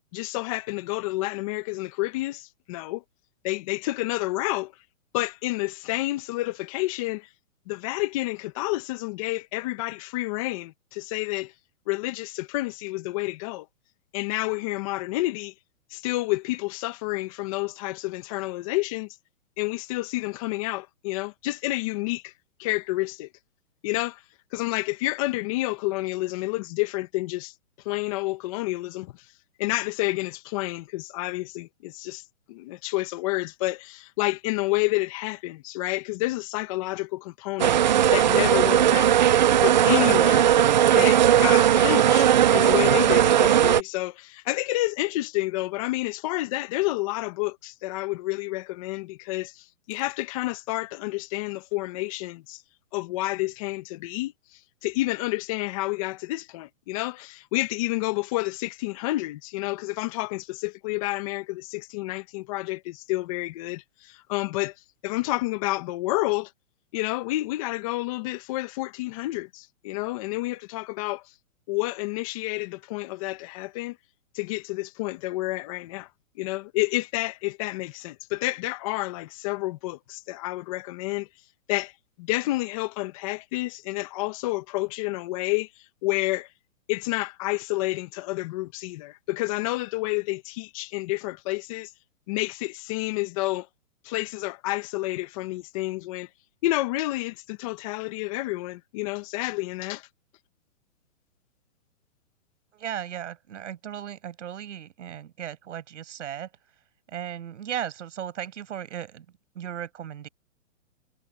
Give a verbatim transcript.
just so happened to go to the Latin Americas and the Caribbeans? No. They they took another route, but in the same solidification, the Vatican and Catholicism gave everybody free reign to say that religious supremacy was the way to go. And now we're here in modernity, still with people suffering from those types of internalizations, and we still see them coming out, you know, just in a unique characteristic, you know? Because I'm like, if you're under neo-colonialism, it looks different than just plain old colonialism. And not to say, again, it's plain, because obviously it's just a choice of words, but like in the way that it happens, right? Because there's a psychological component that never anywhere. So I think it is interesting though, but I mean, as far as that, there's a lot of books that I would really recommend, because you have to kind of start to understand the formations of why this came to be, to even understand how we got to this point, you know? We have to even go before the sixteen hundreds, you know, because if I'm talking specifically about America, the sixteen nineteen Project is still very good. Um, but if I'm talking about the world, you know, we, we got to go a little bit for the fourteen hundreds, you know, and then we have to talk about what initiated the point of that to happen to get to this point that we're at right now, you know, if, if that if that makes sense. But there, there are like several books that I would recommend that definitely help unpack this, and then also approach it in a way where it's not isolating to other groups either. Because I know that the way that they teach in different places makes it seem as though places are isolated from these things when, you know, really it's the totality of everyone, you know, sadly in that. Yeah, yeah, I totally, I totally uh, get what you said. And yeah, so, so thank you for uh, your recommendation.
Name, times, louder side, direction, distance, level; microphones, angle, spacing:
voice 1, 0.1-3.0 3.4-4.7 5.1-7.3 7.7-11.5 11.9-13.7 14.1-15.5 15.9-19.1 19.6-22.3 22.6-23.3 23.8-24.2 24.5-27.5 27.8-29.3 29.6-32.2 32.5-37.8 38.1-39.2 39.6-40.5 40.9-52.6 52.9-64.7 65.0-66.5 66.9-71.3 71.7-74.0 74.3-76.1 76.4-81.3 81.7-81.9 82.2-86.5 86.9-91.9 92.3-93.7 94.0-96.3 96.6-100.1, left 20 dB, 25° left, 1.0 m, -29 dB
sound 1, 37.6-43.8, right 10 dB, 35° right, 0.4 m, -18 dB
voice 2, 102.7-106.5 107.1-109.3 109.6-110.3, right 10 dB, 65° right, 6.9 m, -36 dB
hypercardioid pair, 160°, 40 cm